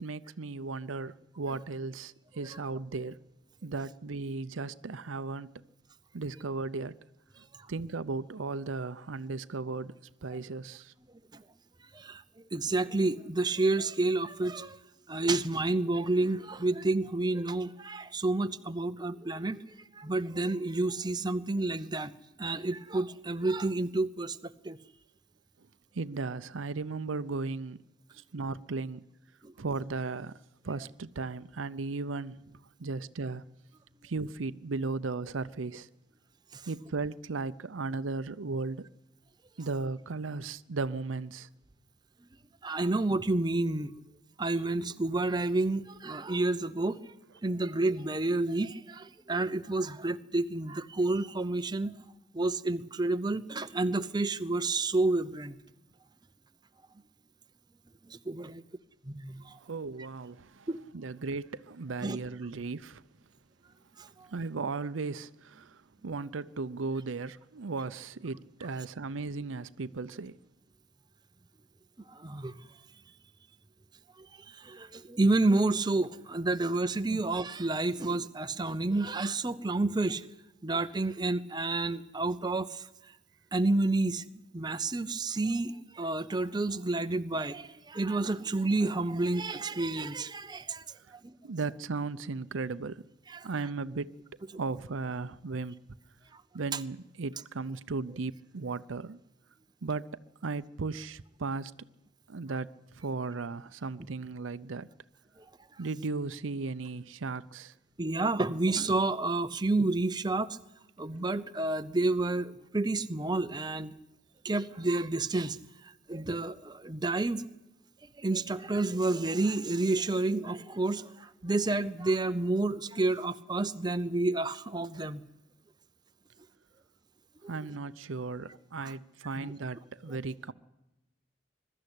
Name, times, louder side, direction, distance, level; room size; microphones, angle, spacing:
voice 1, 0.0-3.2 3.6-5.5 6.1-6.9 7.7-9.9 10.2-10.9 26.0-27.8 28.3-29.0 29.6-30.3 30.6-32.4 32.8-33.4 34.0-35.9 36.7-38.9 39.6-41.5 59.7-60.7 60.9-63.0 64.3-65.8 66.0-70.3 77.1-77.2 91.4-93.0 93.4-94.1 94.6-95.8 96.5-99.2 99.8-100.1 100.4-101.7 102.3-102.7 103.0-104.9 105.8-107.7 127.5-130.5, right 3 dB, 90° right, 0.7 m, -36 dB
voice 2, 11.9-14.8 15.1-22.1 22.4-24.8 29.4-29.5 36.5-36.6 42.6-43.9 44.4-47.1 47.4-52.0 52.3-55.6 58.1-58.6 59.1-59.6 60.7-60.8 62.0-62.2 64.0-64.3 72.1-72.6 74.5-80.2 80.6-82.9 83.5-90.8 91.2-91.3 93.3-93.5 96.3-96.4 96.7-96.8 105.4-105.5 108.0-110.6 111.0-113.9 114.4-115.6 115.8-117.5 118.2-125.2 127.4-127.5 128.8-128.9 129.3-129.5 130.1-130.2, right 2 dB, 20° right, 0.7 m, -30 dB
22.0 x 13.0 x 9.9 m
head